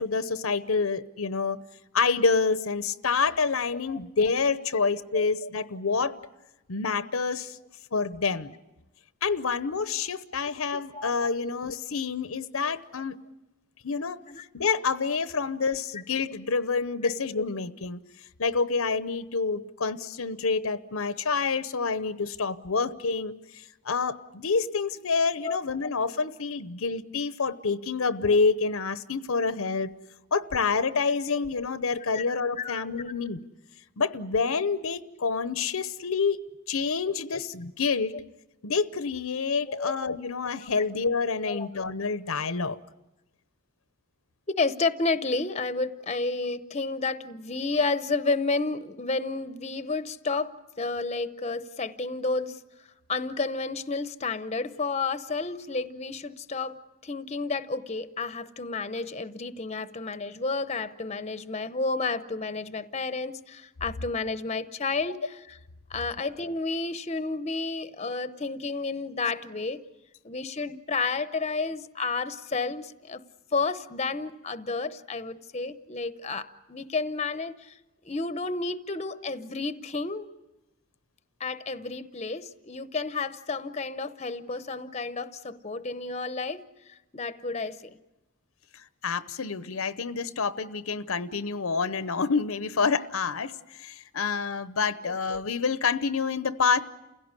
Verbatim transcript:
to the societal, you know, idols, and start aligning their choices that what matters for them. And one more shift I have uh, you know seen is that um you know they're away from this guilt driven decision making, like, okay, I need to concentrate at my child, so I need to stop working. uh, these things where, you know, women often feel guilty for taking a break and asking for a help or prioritizing, you know, their career or a family need. But when they consciously change this guilt, they create a, you know, a healthier and an internal dialogue. Yes, definitely. I would. I think that we as a women, when we would stop, uh, like uh, setting those unconventional standard for ourselves, like we should stop thinking that okay, I have to manage everything. I have to manage work. I have to manage my home. I have to manage my parents. I have to manage my child. Uh, I think we shouldn't be uh, thinking in that way. We should prioritize ourselves uh, first than others, I would say. Like, uh, we can manage. You don't need to do everything at every place. You can have some kind of help or some kind of support in your life. That would I say. Absolutely. I think this topic we can continue on and on, maybe for hours. Uh, but uh, we will continue in the part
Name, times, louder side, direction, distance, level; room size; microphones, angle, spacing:
voice 1, 0.0-1.6 1.9-6.2 6.7-7.6 7.9-8.5 9.2-13.2 13.8-14.2 14.5-18.0 18.4-23.3 23.8-29.9 30.3-33.4 34.0-36.4 36.7-38.2 38.6-42.8 66.2-66.3 89.0-96.9, left 4 dB, 75° left, 0.8 m, -27 dB
voice 2, 44.5-52.6 53.1-56.8 57.0-65.6 65.9-69.8 70.2-73.2 73.5-77.8 78.0-80.3 81.4-86.6 87.1-88.0 95.0-95.1, left 3 dB, 30° left, 0.8 m, -31 dB
29.5 x 16.5 x 9.7 m
head